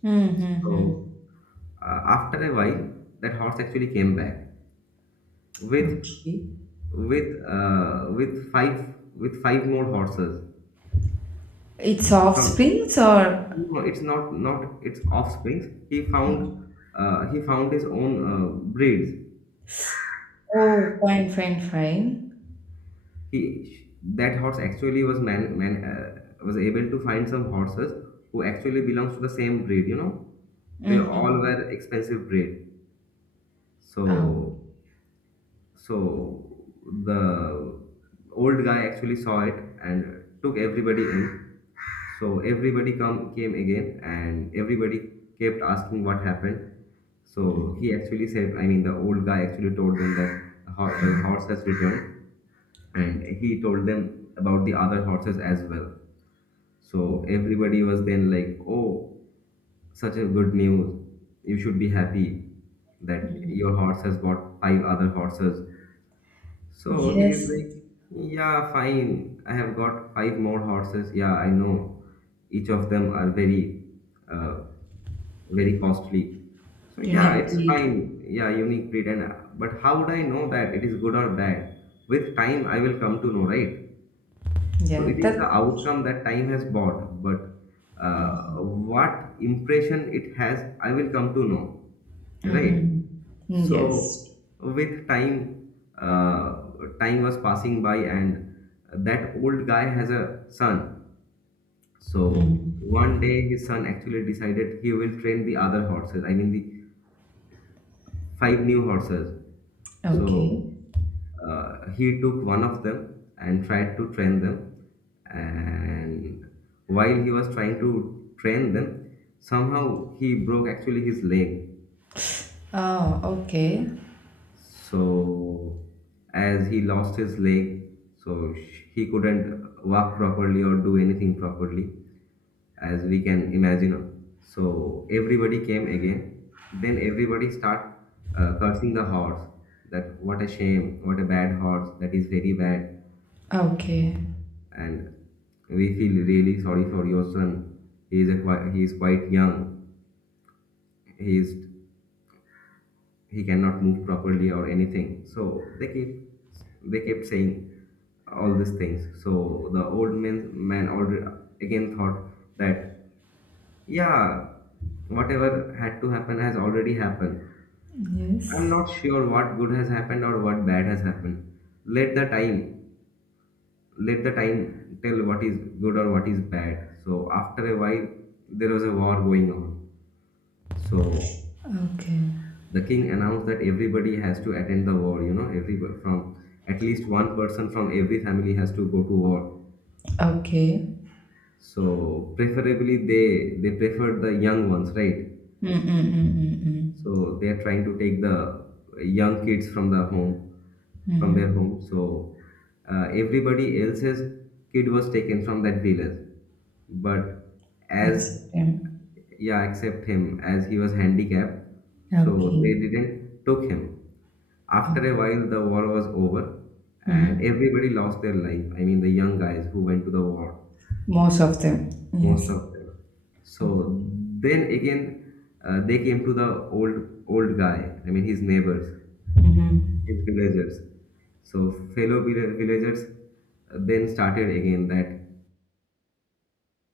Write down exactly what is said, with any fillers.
Mm-hmm. So uh, after a while, that horse actually came back with Okay. with uh, with five with five more horses. It's From offsprings or no, it's not not its offsprings. He found uh, he found his own uh, breeds. oh, fine, fine, fine. He that horse actually was man man uh, was able to find some horses who actually belongs to the same breed. You know, they all Mm-hmm. were expensive breed. Oh, So so the old guy actually saw it and took everybody in. So everybody come came again, and everybody kept asking what happened. So he actually said, I mean, the old guy actually told them that the ho- the horse has returned, and he told them about the other horses as well. So everybody was then like, "Oh, such a good news! You should be happy that your horse has got five other horses." So he is yes. like, "Yeah, fine. I have got five more horses. Yeah, I know. Each of them are very, uh, very costly. So yeah, Unique it's breed. fine. Yeah, unique breed. And uh, but how would I know that it is good or bad? With time, I will come to know, right? So Yeah, it is the that. outcome that time has brought. But uh, what impression it has, I will come to know, right? Mm-hmm. So Yes. with time, uh, time was passing by, and that old guy has a son. So Mm. one day, his son actually decided he will train the other horses. I mean, the five new horses. Okay. So uh, he took one of them and tried to train them. And while he was trying to train them, somehow he broke actually his leg. Oh, okay. So, as he lost his leg, so sh- he couldn't walk properly or do anything properly, as we can imagine. So, everybody came again. Then everybody start uh, cursing the horse. That what a shame, what a bad horse. That is very bad, Okay. and we feel really sorry for your son. He is a qui- he is quite young. He is he cannot move properly or anything. So they keep they kept saying all these things. So the old man man already again thought that yeah, whatever had to happen has already happened. I'm Yes. not sure what good has happened or what bad has happened. Let the time let the time tell what is good or what is bad. So after a while there was a war going on. So Okay. the king announced that everybody has to attend the war, you know, every from at least one person from every family has to go to war. Okay. So preferably they they preferred the young ones, right? So they are trying to take the young kids from the home, from their home. So uh, everybody else's kid was taken from that village, but as Except him. yeah, except him, as he was handicapped, so they Okay. didn't took him. After a while, the war was over, and Mm-hmm. everybody lost their life. I mean, the young guys who went to the war, Most of them. most Yes. of them. So then again, uh, they came to the old old guy. I mean, his neighbors, his Mm-hmm. villagers. So fellow vill- villagers uh, then started again that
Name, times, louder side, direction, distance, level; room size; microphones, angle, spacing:
voice 1, 0.0-0.9 5.8-5.9 6.3-6.4 11.8-13.4 16.3-16.4 19.7-19.9 20.5-22.1 30.8-31.2 34.1-34.4 47.4-47.7 51.0-51.3 63.2-63.5 66.9-67.3 77.0-77.7 84.6-85.3 88.2-88.6 92.4-93.0 93.5-94.1 102.3-102.7 110.0-110.6 122.1-122.4 122.7-123.9 136.6-136.8 138.4-138.5 143.5-144.3 167.9-168.5 180.8-181.3 181.6-182.4 190.0-190.8 195.6-196.9 201.1-201.5 208.0-208.3 208.5-208.8 212.1-212.7 214.9-215.0 217.1-217.4 221.1-221.8 222.1-222.4 223.6-223.7 229.3-229.9, right 1 dB, 10° right, 0.7 m, -22 dB
voice 2, 0.6-1.1 1.8-3.0 3.2-4.4 5.6-6.1 6.9-10.4 12.4-12.6 13.5-16.5 16.9-19.2 19.8-20.3 20.5-20.9 23.3-23.7 24.0-28.1 28.3-30.2 30.8-32.6 34.0-34.5 35.9-36.4 36.9-37.8 38.3-41.4 41.8-45.1 45.4-46.7 47.4-52.1 52.9-55.9 56.9-59.1 60.0-61.0 61.4-62.4 63.0-65.7 66.9-67.7 68.1-71.9 72.5-73.7 74.3-74.6 75.5-76.3 77.0-81.7 82.1-83.8 85.0-87.5 88.0-91.7 92.4-92.9 93.7-94.1 94.6-95.6 96.0-98.5 98.9-100.9 102.1-102.5 102.8-106.8 108.4-109.4 110.1-110.7 111.4-113.1 113.4-114.7 115.3-116.4 116.9-119.0 119.5-121.7 124.8-125.8 126.3-127.9 128.3-131.9 132.8-134.1 134.6-136.3 136.7-137.9 138.3-139.4 139.9-142.9 144.7-145.1 145.7-147.7 148.1-149.8 151.2-151.7 153.3-156.2 156.8-157.6 158.3-162.3 162.6-162.9 163.9-164.5 165.1-167.4 168.5-171.4 171.9-172.7 174.0-178.1 178.5-179.8 180.9-181.3 182.7-186.4 186.7-189.5 191.8-195.3 197.0-198.7 198.9-200.5 201.2-202.3 202.9-204.3 204.7-206.2 206.9-207.4 207.9-208.4 209.4-211.6 212.3-213.9 214.7-216.6 217.1-220.5 222.2-222.9 223.6-225.2 225.6-228.9 230.1-230.8 231.5-233.1 233.7-235.2, left 3 dB, 50° left, 0.4 m, -24 dB
10.0 x 4.7 x 3.2 m
head